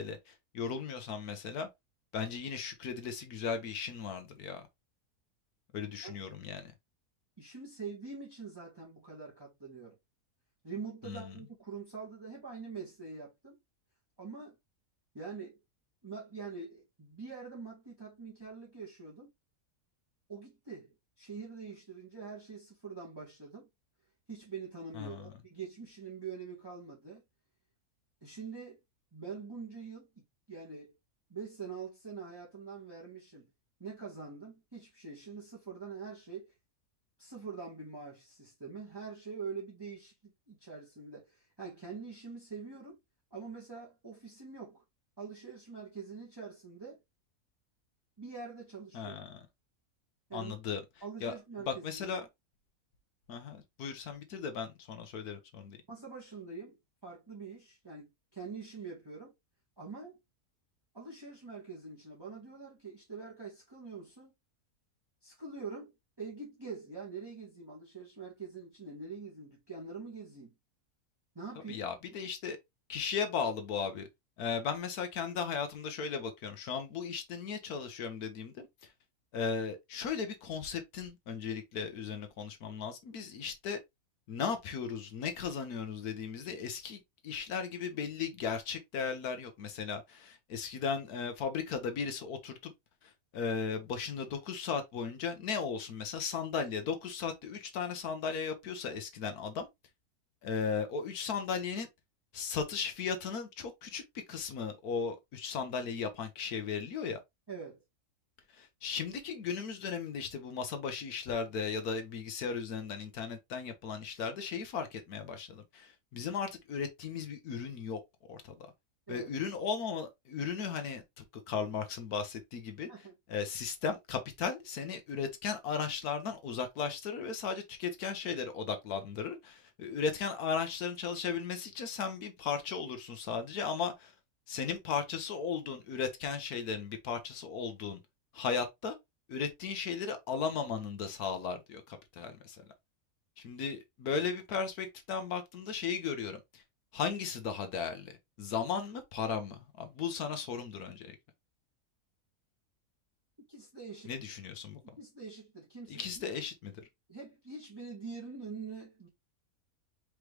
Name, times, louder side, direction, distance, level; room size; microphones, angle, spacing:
voice 1, 0.0-1.7 2.1-4.6 5.7-6.7 11.0-11.3 24.9-25.3 48.9-49.4 50.3-50.8 51.2-51.3 51.6-52.2 53.3-55.8 71.7-72.6 72.9-74.1 74.4-78.9 79.3-83.8 84.3-92.7 93.0-99.7 100.4-101.9 102.3-104.0 104.3-107.2 108.5-118.0 118.3-118.6 119.1-122.9 123.3-134.1 134.5-138.0 138.3-138.9 139.3-142.6 143.4-146.6 146.9-148.1 148.4-151.2 154.0-154.8 155.9-156.9, left 6 dB, 80° left, 1.4 m, -36 dB
voice 2, 7.4-10.0 10.6-13.6 14.2-14.6 15.1-15.6 16.0-19.3 20.3-23.7 24.3-27.2 28.2-28.8 29.1-30.1 30.5-30.9 31.3-33.5 33.8-36.5 37.2-43.0 43.3-44.8 45.2-47.0 48.2-49.1 50.3-50.6 51.0-52.1 55.6-56.8 57.0-59.3 59.8-60.2 60.9-64.3 65.2-70.5 71.3-71.8 107.5-107.8 119.1-119.3 122.9-123.1 153.5-154.1 155.0-156.1 157.1-159.1, right 5 dB, 15° right, 1.4 m, -44 dB
4.9 x 3.1 x 3.1 m
omnidirectional pair, 1.6 m